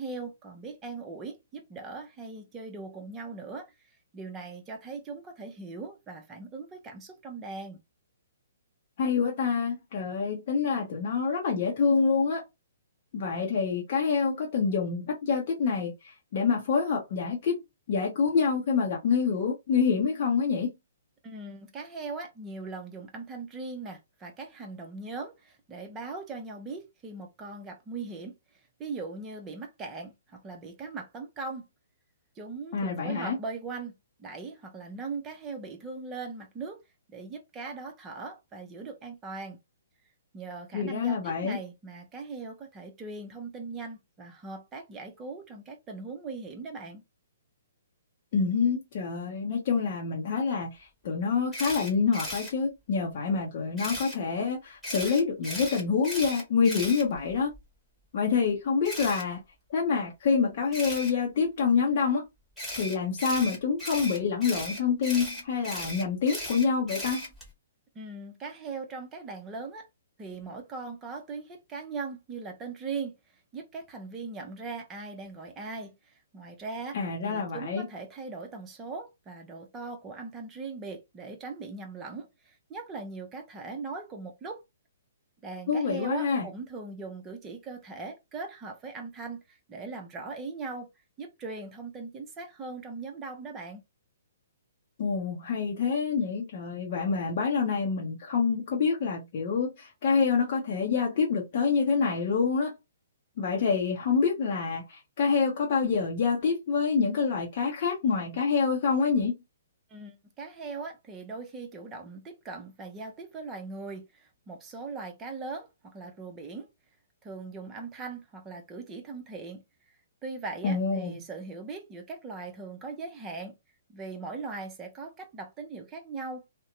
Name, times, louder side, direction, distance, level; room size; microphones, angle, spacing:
voice 1, 0.0-3.7 4.1-7.8 21.2-28.4 28.8-31.7 32.4-36.8 37.1-39.6 40.3-47.0 67.9-69.9 70.2-73.1 73.5-84.6 85.4-90.9 91.2-93.8 109.9-116.7 117.2-119.6 120.2-123.6 123.9-126.4, right 4 dB, 20° right, 0.8 m, -40 dB
voice 2, 9.0-12.4 13.1-17.6 17.9-20.7 32.7-33.4 40.7-41.6 48.3-57.5 58.1-59.4 59.7-62.3 62.8-67.3 76.9-77.9 85.7-86.5 95.0-102.7 103.4-109.3 120.6-121.2, left 5 dB, 45° left, 0.7 m, -27 dB
Camera, 51.5-52.5 53.8-54.2 54.8-57.6 58.8-59.2 60.7-61.1 62.6-67.5, left 1 dB, ahead, 1.4 m, -36 dB
2.7 x 2.1 x 2.5 m
figure-of-eight pair, 125°, 0 cm